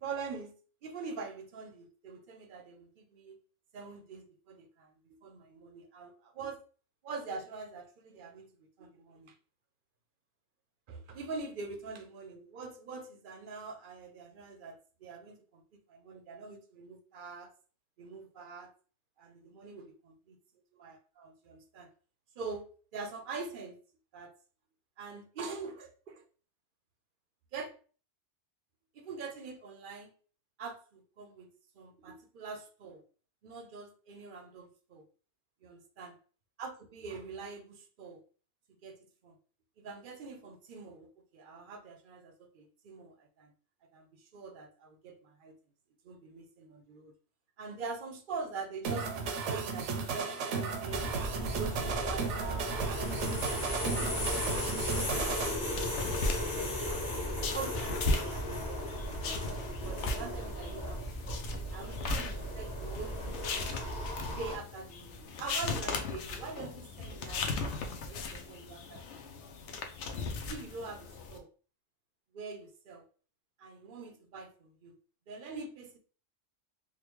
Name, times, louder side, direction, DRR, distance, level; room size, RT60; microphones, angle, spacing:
voice 1, 0.0-0.5 0.8-3.4 3.7-6.6 7.0-9.3 10.9-17.5 18.0-18.7 19.2-20.4 20.7-21.9 22.4-23.8 24.1-24.3 25.0-26.2 27.5-27.7 28.9-30.1 30.6-31.5 31.7-33.0 33.4-35.1 35.6-36.1 36.6-38.2 38.8-39.4 39.8-43.5 43.9-45.6 46.0-47.1 47.6-49.1 49.4-51.1 51.4-54.6 55.0-56.0 56.4-59.3 59.8-61.4 61.7-63.9 64.3-69.2 70.5-71.5 72.3-73.1 73.6-74.9 75.3-76.0, right 4 dB, 55° right, 5 dB, 0.7 m, -44 dB
sound 1, 48.8-55.5, right 5 dB, 80° right, 0.9 m, -35 dB
sound 2, 50.9-64.6, left 1 dB, 45° left, 1.1 m, -36 dB
sound 3, 55.7-71.4, left 3 dB, 75° left, 0.9 m, -38 dB
3.6 x 2.2 x 3.0 m, 0.39 s
omnidirectional pair, 1.2 m